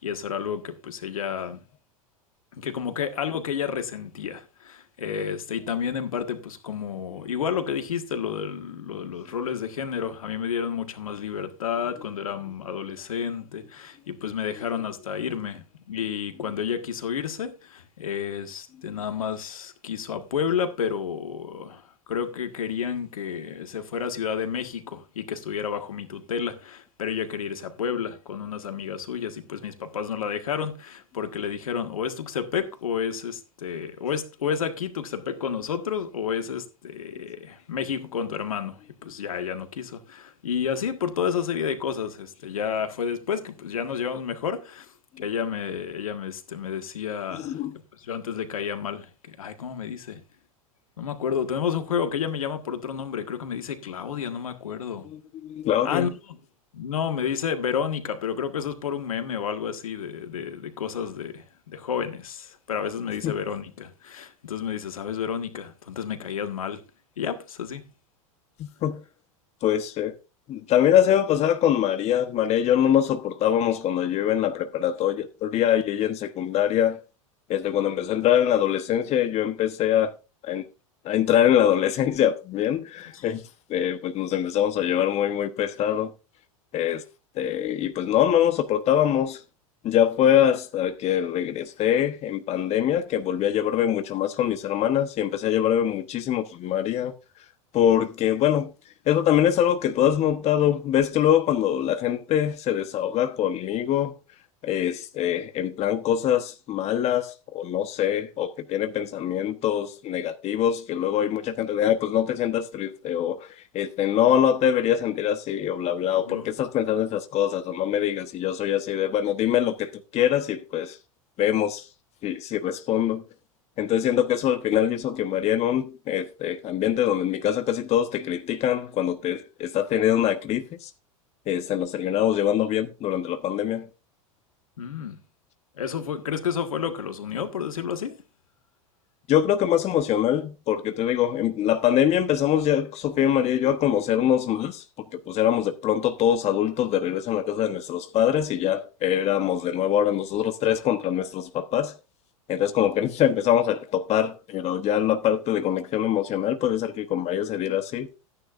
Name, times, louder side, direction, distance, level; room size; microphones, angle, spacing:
voice 1, 0.0-1.6 2.5-47.6 47.9-50.2 51.0-55.1 55.8-56.1 56.7-66.8 67.2-67.8 83.1-83.3 116.3-116.5 134.8-135.2 135.8-138.2, left 7 dB, 85° left, 1.6 m, -30 dB
voice 2, 47.3-47.8 55.1-56.1 63.2-63.3 68.6-69.0 69.6-70.1 70.5-77.0 77.5-80.1 80.4-80.7 81.0-83.4 83.7-86.1 86.7-87.0 87.4-89.4 89.8-97.1 97.7-98.7 99.1-104.2 104.6-121.0 121.4-121.9 122.2-123.2 123.8-130.9 131.5-133.9 139.3-144.8 145.1-152.0 152.5-158.1, left 10 dB, 40° left, 1.1 m, -24 dB
14.0 x 9.8 x 2.5 m
hypercardioid pair, 95°, 17 cm